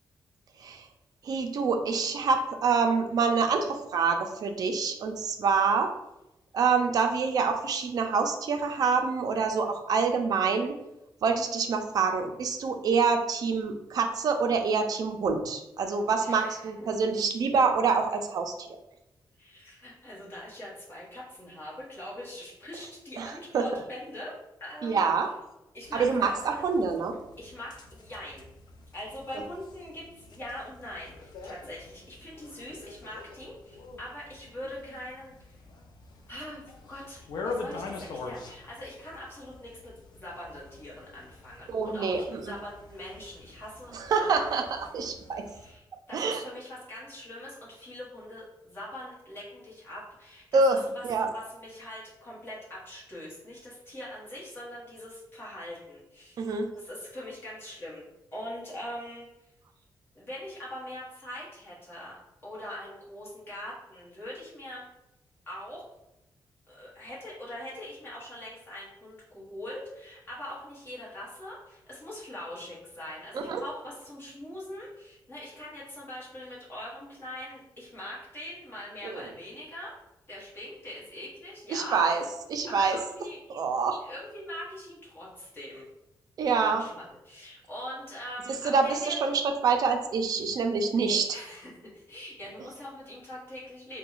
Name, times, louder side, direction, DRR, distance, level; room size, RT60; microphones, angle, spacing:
voice 1, 1.2-5.9 6.5-10.7 11.2-18.8 23.2-23.6 24.8-25.3 25.9-27.1 41.7-42.4 43.9-44.6 44.9-45.4 46.1-46.4 50.5-51.3 56.4-56.7 73.3-73.6 79.0-79.2 81.7-82.2 82.5-83.0 83.5-84.0 86.4-86.8 88.6-91.3, right 5 dB, 55° right, 5 dB, 0.4 m, -26 dB
voice 2, 16.2-16.9 19.4-25.1 25.7-26.6 27.4-28.4 28.9-35.6 36.3-44.5 45.5-51.0 51.3-59.3 60.1-64.8 65.5-65.8 66.7-79.9 80.3-82.3 82.6-83.4 84.0-85.9 86.6-89.2 91.3-94.0, left 1 dB, 30° left, -7 dB, 1.2 m, -42 dB
sound 1, 25.8-45.7, left 3 dB, 65° left, 0.5 m, -45 dB
2.8 x 2.2 x 3.8 m, 0.90 s
wide cardioid pair, 160°, 8 cm